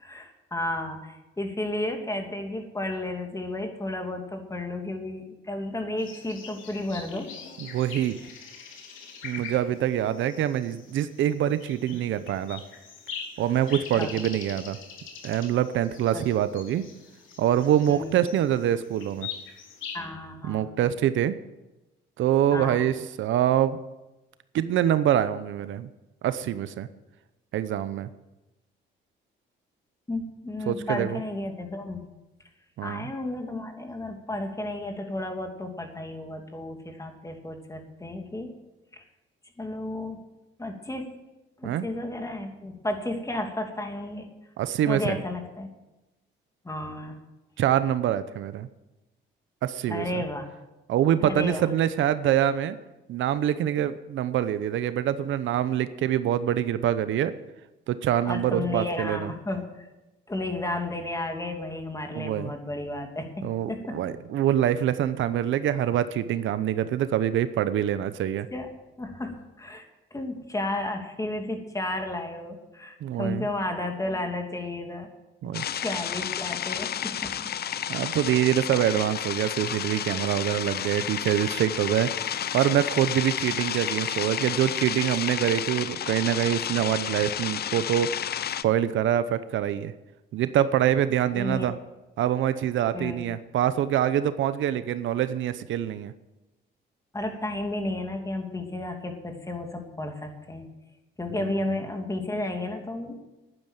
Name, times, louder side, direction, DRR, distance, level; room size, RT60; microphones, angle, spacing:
voice 1, 0.0-7.3 14.0-14.1 16.1-16.2 17.9-18.1 19.9-20.7 22.5-22.9 30.1-32.1 32.8-38.5 38.9-39.0 39.6-40.2 40.6-41.1 41.6-44.3 44.9-45.7 46.6-47.2 49.9-50.4 51.2-51.7 58.2-59.9 60.3-63.3 63.7-64.0 68.5-68.7 69.0-69.9 70.1-75.1 75.7-76.9 77.2-77.3 91.3-91.7 92.9-93.3 97.1-100.7 101.2-103.1, left 1 dB, 15° left, 4 dB, 2.7 m, -32 dB
sound 1, 6.0-20.0, left 6 dB, 85° left, 3.2 m, -43 dB
voice 2, 7.6-8.2 9.2-12.6 13.4-14.8 15.2-16.8 17.4-19.3 20.4-21.4 22.2-23.8 24.5-25.9 26.2-26.9 27.5-28.1 30.7-31.2 32.8-33.1 41.6-41.9 44.6-45.2 47.6-48.7 49.6-50.2 50.9-52.8 53.1-57.3 57.9-59.3 62.1-62.5 63.4-68.5 73.0-73.5 75.4-75.6 77.9-82.1 82.5-88.1 88.6-89.9 90.3-91.8 92.2-96.1 101.3-101.7, right 11 dB, 75° right, 13 dB, 0.8 m, -25 dB
sound 2, 75.5-88.6, left 9 dB, 55° left, 0.6 m, -31 dB
11.0 x 9.8 x 9.1 m, 1.0 s
cardioid pair, 90°, 20 cm